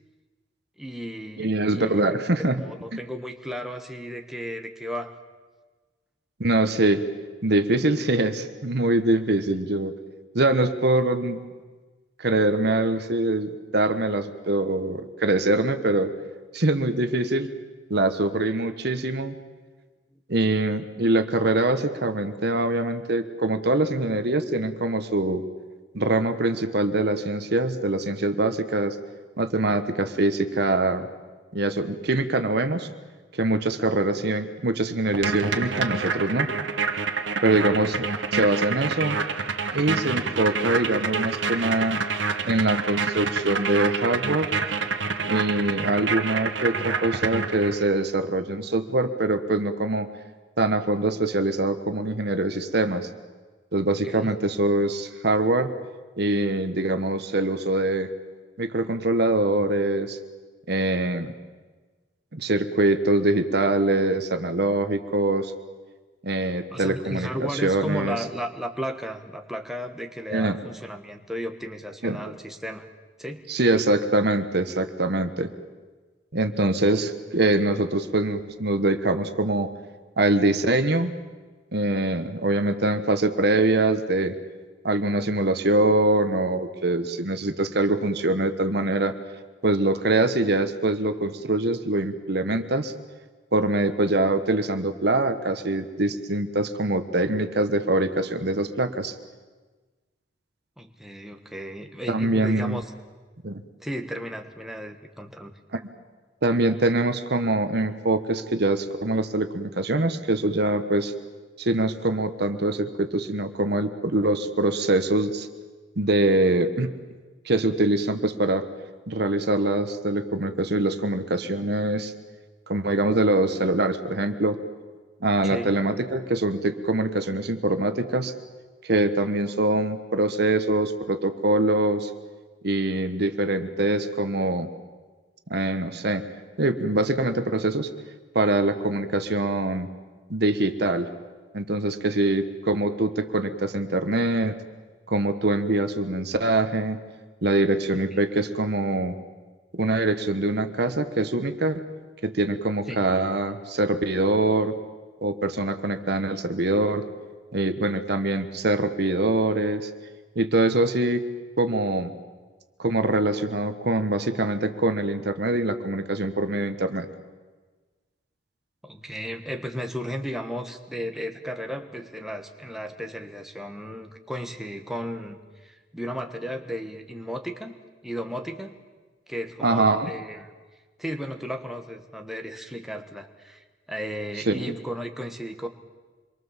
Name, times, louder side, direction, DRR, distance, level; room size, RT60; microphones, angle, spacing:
voice 1, 0.8-2.1 2.6-5.1 20.1-20.2 32.1-32.2 33.7-33.9 54.0-54.3 66.7-72.9 73.2-73.4 100.8-102.8 103.8-105.5 125.4-125.7 152.9-153.1 168.8-177.7 178.0-178.7 179.3-180.5 181.0-185.7, equal, ahead, 4 dB, 1.4 m, -34 dB
voice 2, 1.4-2.6 6.4-7.0 7.4-9.9 10.3-11.4 12.2-16.1 16.5-17.5 17.9-19.4 20.3-25.4 25.9-29.0 29.4-31.1 31.5-32.9 33.3-36.5 37.4-39.2 39.7-42.0 42.4-44.5 45.2-50.1 50.6-53.1 53.7-55.7 56.2-58.1 58.6-60.2 60.7-61.3 62.3-65.5 66.2-68.2 70.3-70.6 72.0-72.2 73.5-75.5 76.3-79.7 80.2-81.1 81.7-84.3 84.8-89.1 89.6-92.9 93.5-99.1 102.1-102.8 103.4-103.6 105.7-105.8 106.4-111.1 111.6-115.5 116.0-116.9 117.4-118.7 119.1-122.1 122.7-124.6 125.2-128.3 128.8-132.1 132.6-134.7 135.5-136.2 136.6-137.9 138.3-139.9 140.3-141.1 141.5-144.6 145.1-147.0 147.4-149.1 149.7-151.8 152.2-154.7 155.2-157.0 157.5-159.9 160.3-161.2 161.6-162.1 162.8-167.1 179.6-180.1 184.5-184.6, right 2 dB, 60° right, 9 dB, 1.3 m, -23 dB
sound 1, 35.1-47.9, right 4 dB, 85° right, 1.6 m, -27 dB
26.5 x 23.0 x 7.4 m, 1.3 s
head